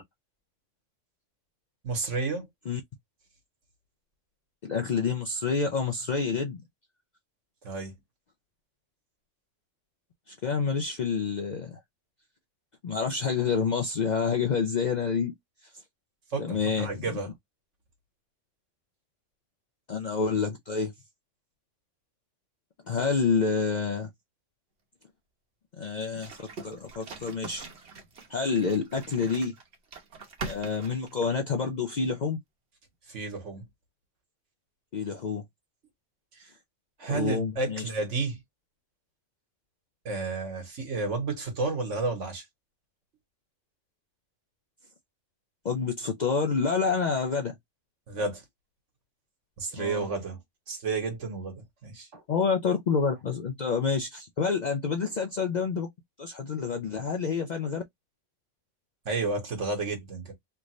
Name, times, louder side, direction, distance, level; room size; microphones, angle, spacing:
voice 1, 1.8-2.4 7.6-7.9 16.3-17.3 33.1-33.6 36.4-36.5 37.0-38.4 40.0-42.4 48.1-48.4 49.6-50.4 50.7-52.2 59.0-60.3, right 3 dB, 75° right, 1.7 m, -31 dB
voice 2, 4.6-6.6 10.3-11.8 12.8-15.3 16.4-17.0 19.9-20.9 22.9-24.1 25.8-26.4 26.6-27.7 28.3-29.5 30.4-32.4 34.9-35.4 37.0-37.8 45.6-47.6 48.1-48.3 49.7-50.1 52.3-55.9 56.2-57.8, left 5 dB, 60° left, 0.5 m, -28 dB
sound 1, 26.2-31.6, right 4 dB, 60° right, 1.2 m, -43 dB
3.4 x 2.5 x 3.0 m
omnidirectional pair, 1.3 m